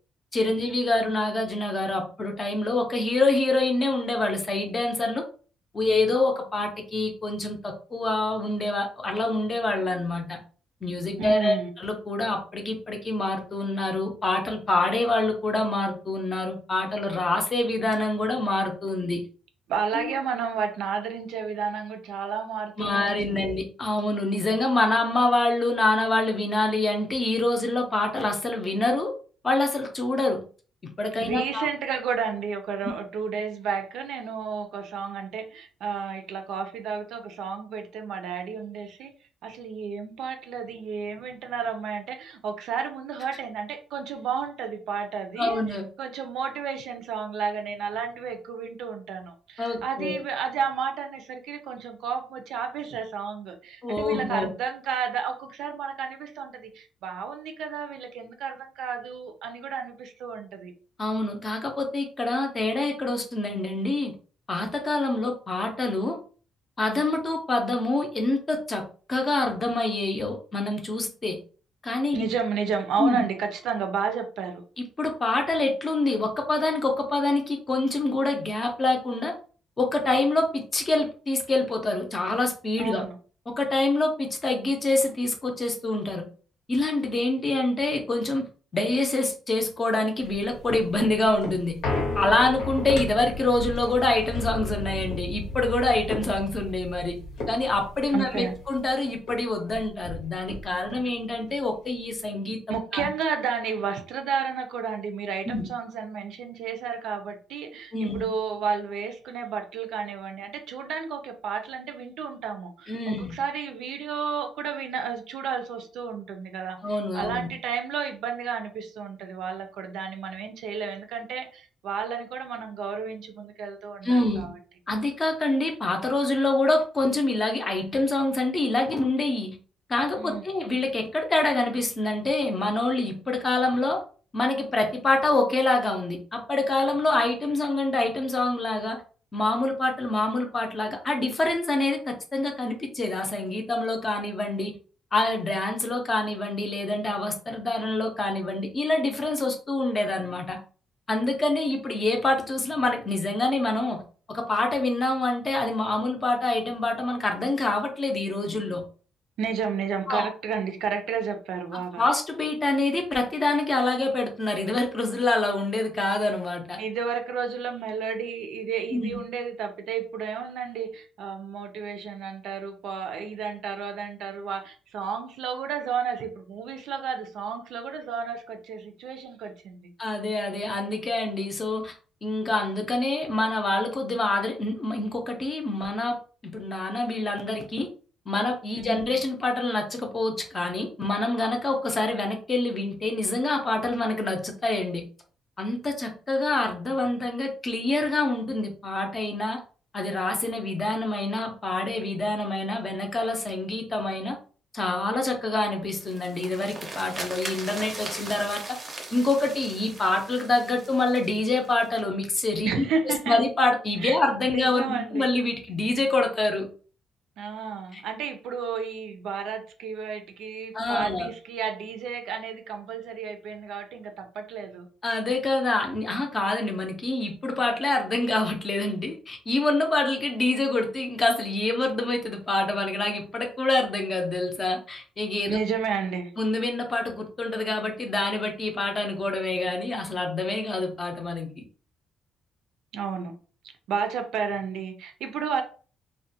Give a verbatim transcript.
'చిరంజీవి' గారు, 'నాగార్జున' గారు అప్పుడు టైంలో ఒక హీరో, హీరోయిన్నే ఉండేవాళ్ళు. సైడ్ డాన్సర్‌లు ఏదో ఒక పాటకి కొంచెం తక్కువ ఉండేవా అలా ఉండేవాళ్ళనమాట. మ్యూజిక్ హ్మ్. డైరెక్టర్లు కూడా అప్పటికి, ఇప్పటికి మారుతూ ఉన్నారు. పాటలు పాడేవాళ్ళు కూడా మారుతూ ఉన్నారు. పాటలు రాసే విధానం గూడా మారుతూ ఉంది. అలాగే మనం వాటిని ఆదరించే విధానం గూడా చాలా మారుతూ వచ్చింది. మారిందండి. అవును. నిజంగా మన అమ్మ వాళ్ళు, నాన్న వాళ్ళు వినాలి అంటే ఈ రోజుల్లో పాటలస్సలు వినరు. వాళ్ళసలు చూడరు. ఇప్పటికైనా పా రీసెంట్‌గా గూడా అండి. ఒక రో రెండు డేస్ బ్యాక్ నేను ఒక సాంగ్ అంటే ఆహ్, ఇట్లా కాఫీ తాగుతూ ఒక సాంగ్ పెడితే మా డ్యాడీ ఉండేసి, "అసలు ఏం పాటలది? ఏం వింటున్నారమ్మాయి" అంటే ఒకసారి ముందు హర్ట్ అయింది. అంటే కొంచెం బావుంటది పాట అది. అవును. కొంచెం మోటివేషన్ సాంగ్ లాగా నేను అలాంటివే ఎక్కువ వింటూ ఉంటాను. ఓకే. అది వ్ అది ఆ మాట అనేసరికి కొంచెం కోపమొచ్చి ఆపేసా సాంగ్. అంటే వీళ్ళకి ఓహో! అర్థం కాదా ఒక్కొక్కసారి మనకనిపిస్తూ ఉంటది. బావుంది కదా! వీళ్ళకెందుకు అర్థం కాదు అని గూడా అనిపిస్తూ ఉంటది. అవును. కాకపోతే ఇక్కడ తేడా ఎక్కడొస్తుందంటేండి, పాతకాలంలో పాటలు పదము టు పదము ఎంత చక్కగా అర్థమయ్యేయో మనం చూస్తే. కానీ నిజం. నిజం. హ్మ్. అవునండి. ఖచ్చితంగా బా జెప్పారు. ఇప్పుడు పాటలెట్లుంది, ఒక్క పదానికి, ఒక్క పదానికి కొంచెం గూడా గ్యాప్ లేకుండా ఒక టైంలో పిచ్‌కెళ్ తీసుకెళ్ళిపోతారు చాలా స్పీడ్‌గా. అవును. ఒక టైంలో పిచ్ తగ్గిచ్చేసి తీసుకొచ్చేస్తూ ఉంటారు. ఇలాంటిదేంటి అంటే కొంచెం డైజెసెస్ చేసుకోవడానికి వీళ్ళకి కూడా ఇబ్బందిగా ఉంటుంది. అలా అనుకుంటే ఇదివరకి రోజుల్లో గూడా ఐటెమ్ సాంగ్స్ ఉన్నాయండి. ఇప్పుడు గూడా ఐటెమ్ సాంగ్స్ ఉన్నాయి మరి. కానీ అప్పటివి మ అంతే. మెచ్చుకుంటారు. ఇప్పటివి వద్దంటారు. దానికి కారణం ఏంటంటే ఒక్క ఈ సంగీతం కానీ ముఖ్యంగా దాని వస్త్రధారణ కూడా అండి. మీరు ఐటెమ్ హ్మ్. సాంగ్స్ అని మెన్షన్ చేశారు కాబట్టి, హ్మ్. ఇప్పుడు వాళ్ళు వేసుకునే బట్టలు కానివ్వండి, అంటే చూడ్డానికి ఓకే. పాటలంటే వింటూ ఉంటాము. హ్మ్. ఒక్కొక్కసారి వీడియో కూడా విన చూడాల్సొస్తూ ఉంటుంది కదా! అవును. అవును. అలాంటి టైంలో ఇబ్బందిగా అనిపిస్తూ ఉంటది వాళ్ళకి కూడా. దాన్ని మనం ఏం చేయలేం. ఎందుకంటే వాళ్ళని కూడా మనం గౌరవించి ముందుకెళ్తూ ఉండాలి హ్మ్. కాబట్టి. అది కాకండి పాత రోజుల్లో గూడా కొంచెం ఇలాగే ఐటెమ్ సాంగ్స్ అంటే ఇలాగే ఉండేయి. హ్మ్. కాకపోతే వీళ్ళకెక్కడ తేడా కనిపిస్తుందంటే, మనోళ్ళు ఇప్పటి కాలంలో మనకి ప్రతి పాట ఒకేలాగా ఉంది. అప్పటి కాలంలో ఐటెమ్ సాంగ్ అంటే ఐటెమ్ సాంగ్‌లాగా, మామూలు పాటలు మామూలు పాటలాగా ఆ డిఫరెన్స్ అనేది ఖచ్చితంగా కనిపిచ్చేది. ఆ సంగీతంలో కానివ్వండి, ఆ డాన్స్‌లో కానివ్వండి, లేదంటే ఆ వస్త్రధారణలో కానివ్వండి, ఇలా డిఫరెన్స్ ఒస్తూ ఉండేదనమాట. అందుకనే ఇప్పుడు ఏ పాట చూసినా మనకి నిజంగానే మనం ఒక పాట విన్నాము అంటే అది మామూలు పాట, ఐటెమ్ పాట మనకర్థం కావట్లేదు ఈ రోజుల్లో. నిజం. నిజం. ఆ! కరెక్ట్‌గా అండి. కరెక్ట్‌గా చెప్పారు ఆ బాగా. ఫాస్ట్ బీట్ అనేది ప్రతి దానికి అలాగే పెడుతున్నారు. ఇదివరకు రోజుల్లో అలా ఉండేది కాదనమాట. ఇదివరకు రోజుల్లో మెలోడీ ఇదే ఇది హ్మ్. ఉండేది తప్పితే ఇప్పుడేముందండి ఆహ్, మోటివేషన్ అంటారు, ప ఇదంటారు, అదంటారు. వ సాంగ్స్‌లో గూడా జోనర్స్ ఇప్పుడు మూవీస్‌లో గాదు సాంగ్స్‌లో గూడా జోనర్స్‌కొచ్చే సిట్యుయేషన్‌కొచ్చింది. అదే. అదే. అందుకే అండి. సో, ఇంకా అందుకనే మన వాళ్ళు కొద్దిగా ఆదరి హ్మ్. ఇంకొకటి మన ఇప్పుడు నాన్న వీళ్ళందరికీ మన ఈ హ్మ్. జనరేషన్ పాటలు నచ్చకపోవచ్చు కానీ, మనం గనక ఒక్కసారి వెనక్కెళ్ళి వింటే నిజంగా ఆ పాటలు మనకు నచ్చుతాయండి. అంత చక్కగా అర్థవంతంగా, క్లియర్‌గా ఉంటుంది పాటైనా, అది రాసిన విధానమైనా, పాడే విధానమైనా, వెనకాల సంగీతమైనా చాలా చక్కగా అనిపిస్తుందండి. ఇదివరకి పాటలు ఈ ఇంటర్నెట్ వచ్చిన తర్వాత ఇంకొకటి ఈ పాటలకు తగ్గట్టు మళ్ళా డీజే పాటలు మిక్స్ రీమిక్స్ చేసి మరీ పాడుత ఇవే అర్థం కావన్నట్టు నిజమండి. మళ్ళీ వీటికి డీజే కొడతారు. ఆ! అంటే ఇప్పుడు ఈ బారాత్స్‌కి వాటికి ఆ! పార్టీస్‌కి ఆ డీజే అనేది కంపల్సరీ అయిపోయింది కాబట్టి ఇంక తప్పట్లేదు. అదే కదా! న్ అహా! కాదండి. మనకి ఇప్పుడు పాటలే అర్థం కావట్లేదండి. ఈ ఉన్న పాటలకి డీజే కొడితే ఇంకా అసలు ఏమర్థమైతది పాట మనకి. నాకు ఇప్పటికి కూడా అర్థం కాదు తెలుసా? ఇగేదో నిజమే అండి. ముందు విన్న పాట గుర్తుంటది కాబట్టి దాన్ని బట్టి ఈ పాట అనుకోవడమే గాని అసలు అర్థమే కాదు పాట మనకి. అవును. బా చెప్పారండి. ఇప్పుడు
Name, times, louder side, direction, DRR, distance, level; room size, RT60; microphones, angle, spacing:
voice 1, 0.3-5.2 5.7-10.4 10.8-19.2 19.9-20.1 22.8-29.1 29.4-30.4 30.8-31.7 45.4-45.9 49.6-50.1 53.8-54.5 61.0-64.1 64.5-66.2 66.8-71.4 71.8-72.2 73.0-73.2 74.8-79.3 79.8-83.0 83.5-86.3 86.7-88.4 88.7-91.8 92.1-97.2 97.5-103.1 105.5-105.7 107.9-108.3 112.9-113.4 116.8-117.5 124.0-124.5 124.9-129.6 129.9-134.0 134.3-139.0 139.3-144.8 145.1-150.6 151.1-154.0 154.3-158.8 160.1-160.3 161.7-166.8 168.9-169.2 180.0-181.9 182.2-186.2 186.4-187.9 188.3-195.1 195.6-199.6 199.9-204.4 204.7-208.8 209.1-216.7 217.9-218.0 220.7-221.3 225.0-235.6 236.4-241.6, left 2 dB, 25° left, 4 dB, 0.5 m, -26 dB
voice 2, 11.2-11.7 19.7-23.4 31.2-39.1 39.4-45.6 46.0-60.7 72.1-74.6 82.8-83.2 98.1-98.5 102.7-112.9 113.2-124.6 130.2-130.4 159.4-162.0 166.8-179.9 188.7-189.0 212.6-213.4 214.0-214.2 214.5-215.3 217.4-224.9 235.4-236.3 242.9-243.3 243.9-245.6, right 6 dB, 85° right, 6 dB, 0.4 m, -32 dB
sound 1, 90.2-98.9 99.3-99.4 99.6-101.0 101.5-101.6, left 2 dB, 85° left, 0.9 m, -34 dB
sound 2, 205.9-212.0, right 2 dB, 25° right, 0.5 m, -39 dB
2.4 x 2.1 x 2.7 m, 0.39 s
cardioid pair, 165°, 0 cm